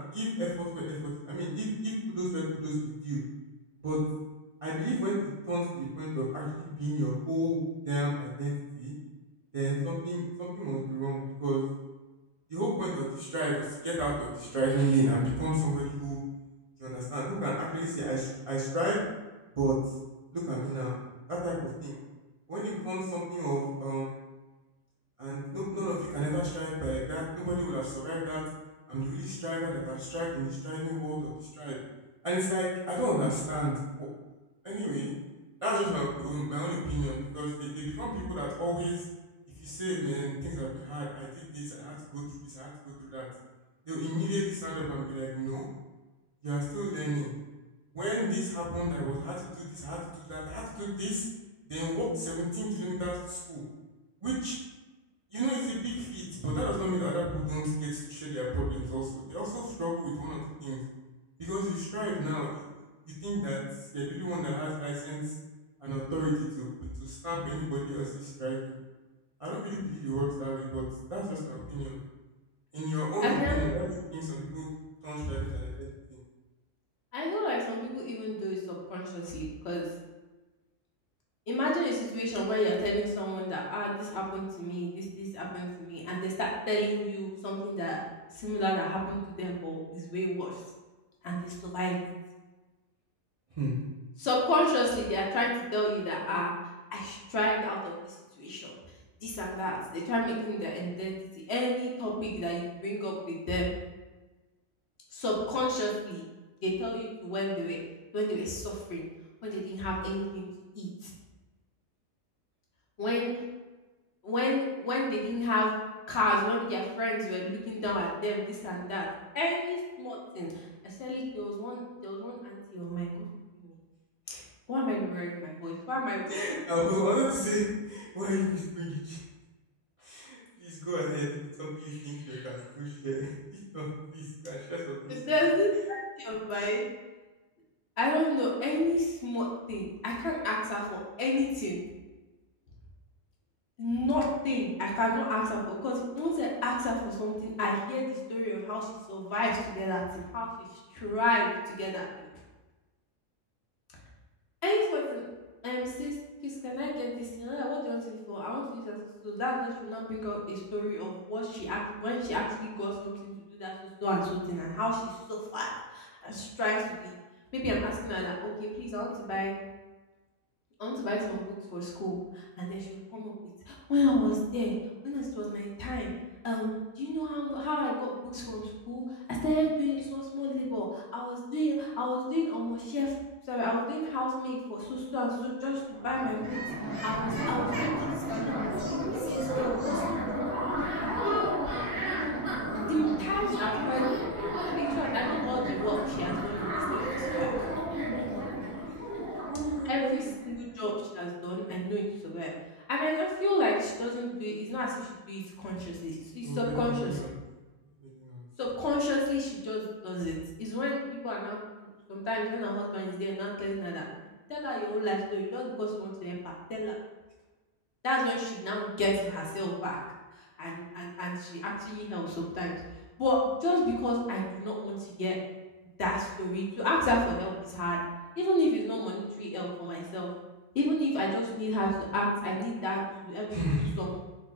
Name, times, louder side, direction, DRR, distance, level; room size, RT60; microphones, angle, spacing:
voice 1, 0.0-3.2 3.8-4.0 4.6-8.9 9.5-11.7 12.5-16.2 16.8-19.0 19.6-19.8 20.3-21.0 21.3-22.0 22.5-24.1 25.2-28.4 28.9-31.8 32.2-34.1 34.6-35.1 35.6-39.0 39.6-42.7 43.0-43.3 43.9-45.6 46.4-47.3 47.9-51.2 51.7-53.6 54.2-54.6 55.3-60.8 61.4-62.6 63.1-63.6 63.9-65.4 65.8-68.7 69.4-70.8 71.1-72.0 72.7-74.7 75.0-76.2 93.6-93.7 124.3-124.4 126.3-129.2 130.0-135.3 198.8-199.1 199.5-200.3 206.4-207.3 208.0-208.4 233.5-233.9, equal, 45° right, -8 dB, 0.4 m, -32 dB
voice 2, 73.2-73.6 75.2-75.5 77.1-79.9 81.5-88.0 88.3-90.6 91.2-92.0 94.2-96.5 96.9-98.8 99.2-101.2 101.5-103.7 105.1-106.2 106.6-107.8 108.1-109.1 109.4-110.5 110.7-111.1 113.0-113.3 114.2-115.7 116.1-119.1 119.3-123.2 123.6-123.8 124.7-126.6 132.1-132.5 135.1-136.8 138.0-141.8 143.8-150.5 150.9-152.3 154.6-155.3 155.6-156.1 156.4-159.0 159.2-163.7 164.0-167.1 167.5-169.5 170.8-173.3 173.7-174.7 175.0-176.1 176.4-183.1 183.5-190.2 190.9-191.2 192.8-194.1 194.7-197.7 199.9-202.5 202.9-207.2 208.6-214.0 214.5-216.9 218.0-220.0 220.6-222.8 223.2-225.3 226.0-228.0 228.4-230.3 230.7-233.6 234.0-234.2, left 1 dB, 60° left, -2 dB, 0.9 m, -31 dB
sound 1, 185.9-200.5, right 1 dB, 90° right, 1.8 m, -32 dB
3.9 x 3.0 x 2.2 m, 1.2 s
omnidirectional pair, 1.4 m